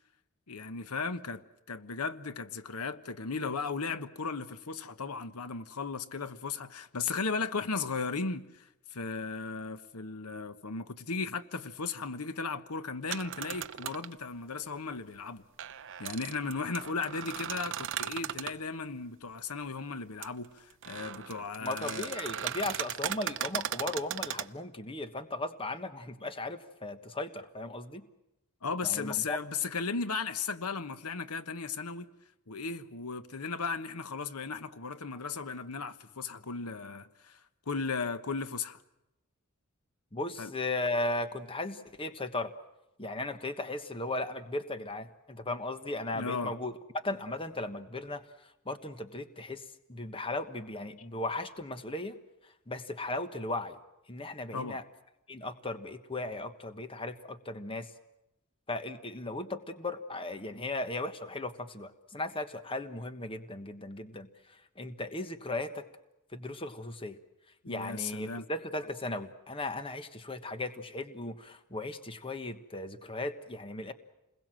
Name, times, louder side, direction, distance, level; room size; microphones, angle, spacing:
voice 1, 0.5-1.4 1.7-15.4 16.0-22.1 28.6-32.1 32.5-38.8 40.4-40.5 46.1-46.6 54.5-54.8 67.6-68.5, left 4 dB, 90° left, 1.2 m, -36 dB
sound 1, 13.1-14.1 15.6-18.6 20.2-20.3 20.7-24.5, right 10 dB, 60° right, 0.9 m, -37 dB
voice 2, 21.6-28.1 28.8-29.4 40.1-42.5 43.0-46.7 47.0-48.2 48.6-49.6 49.9-52.1 52.7-53.8 54.1-54.8 55.3-57.9 58.7-64.3 64.8-65.8 66.3-67.2 67.7-73.9, left 2 dB, 25° left, 1.3 m, -36 dB
29.0 x 21.0 x 7.6 m
head